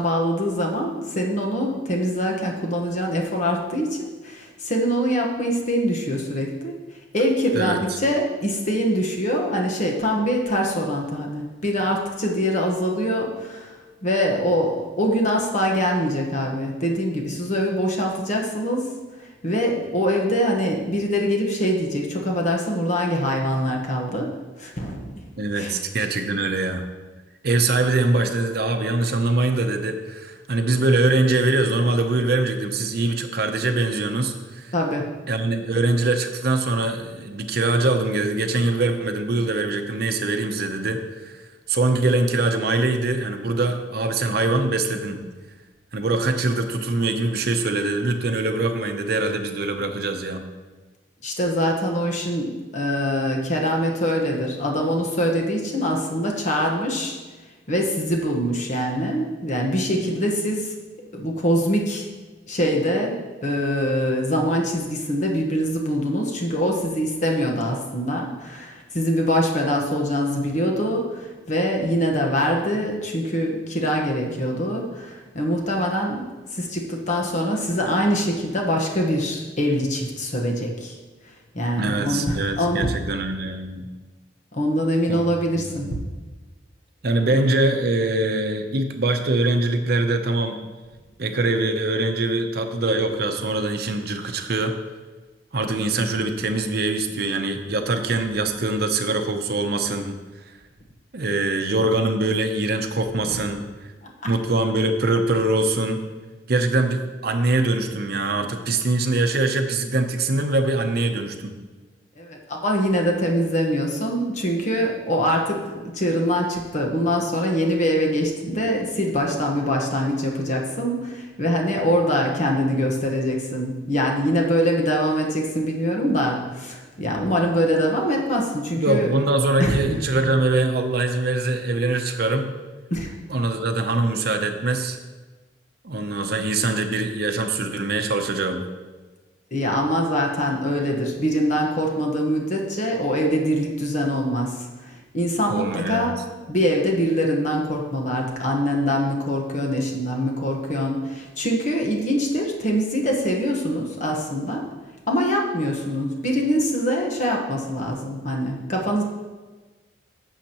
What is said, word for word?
bağladığı zaman senin onu temizlerken kullanacağın efor arttığı için senin onu yapma isteğin düşüyor sürekli. Ev kirlendikçe evet. isteğin düşüyor. Hani şey tam bir ters orantı hani. Biri arttıkça diğeri azalıyor ve o o gün asla gelmeyecek abi. Dediğim gibi siz o evi boşaltacaksınız ve o evde hani birileri gelip şey diyecek. Çok affedersin, burada hangi hayvanlar kaldı? Evet, gerçekten öyle ya. Ev sahibi de en başta dedi, abi yanlış anlamayın da dedi. Hani biz böyle öğrenciye veriyoruz. Normalde bu yıl vermeyecektim. Siz iyi bir kardeşe benziyorsunuz. Tabii. Yani öğrenciler çıktıktan sonra bir kiracı aldım dedi. Geçen yıl vermedim, bu yıl da vermeyecektim. Neyse vereyim size dedi. Son gelen kiracım aileydi. Yani burada abi sen hayvan mı besledin? Hani bura kaç yıldır tutulmuyor gibi bir şey söyledi. Lütfen öyle bırakmayın dedi. Herhalde biz de öyle bırakacağız ya. İşte zaten o işin e, kerameti öyledir. Adam onu söylediği için aslında çağırmış ve sizi bulmuş yani. Yani bir şekilde siz bu kozmik şeyde e, zaman çizgisinde birbirinizi buldunuz. Çünkü o sizi istemiyordu aslında. Sizin bir baş belası olacağınızı biliyordu ve yine de verdi. Çünkü kira gerekiyordu. E, muhtemelen siz çıktıktan sonra sizi aynı şekilde başka bir evli çift sövecek. Yani evet, ondan, evet on, gerçekten öyle. Ondan emin olabilirsin. Yani bence e, ilk başta öğrenciliklerde tamam bekar evi, öğrenci evi tatlı da yok ya, sonradan işin cırkı çıkıyor. Artık insan şöyle bir temiz bir ev istiyor. Yani yatarken yastığında sigara kokusu olmasın, e, yorganın böyle iğrenç kokmasın, mutfağın böyle pırıl pırıl olsun. Gerçekten bir anneye dönüştüm ya. Artık pisliğin içinde yaşa yaşa pislikten tiksindim ve bir anneye dönüştüm. Evet, ama yine de temizlemiyorsun. Çünkü o artık çığırından çıktı. Bundan sonra yeni bir eve geçtiğinde sil baştan bir başlangıç yapacaksın. Ve hani orada kendini göstereceksin. Yani yine böyle mi devam edeceksin bilmiyorum da. Yani umarım böyle devam etmezsin. Çünkü yok, bundan sonraki çıkacağım eve Allah izin verirse evlenir çıkarım. Ona da zaten hanım müsaade etmez. Ondan sonra insanca bir yaşam sürdürmeye çalışacağım. Ya ama zaten öyledir. Birinden korkmadığı müddetçe o evde dirlik düzen olmaz. İnsan Olmaz. mutlaka bir evde birilerinden korkmalı. Artık annenden mi korkuyorsun, eşinden mi korkuyorsun? Çünkü ilginçtir. Temizliği de seviyorsunuz aslında. Ama yapmıyorsunuz. Birinin size şey yapması lazım. Hani kafanız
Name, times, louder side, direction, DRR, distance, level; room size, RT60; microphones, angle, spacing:
voice 1, 0.0-6.8 7.1-13.8 14.0-18.9 19.4-24.3 24.6-25.1 25.5-25.8 34.7-35.1 51.2-57.2 57.7-60.7 61.1-62.1 62.5-76.2 76.5-80.9 81.5-82.9 84.5-86.0 87.3-87.4 103.3-103.4 104.2-104.3 112.2-129.1 129.6-130.3 132.9-133.1 139.5-146.2 146.5-154.6 155.1-159.0, equal, 45° left, 1 dB, 1.3 m, -23 dB
voice 2, 25.4-26.8 27.4-34.7 35.3-41.4 41.7-45.2 45.9-50.4 81.8-83.9 85.1-85.3 85.5-86.0 87.0-90.6 91.2-94.7 95.5-100.2 101.1-103.6 104.3-106.0 106.5-111.6 128.8-132.5 133.3-135.0 135.8-138.6 145.5-146.1, right 2 dB, 60° right, 6 dB, 0.7 m, -23 dB
11.5 x 7.2 x 3.0 m, 1.3 s
head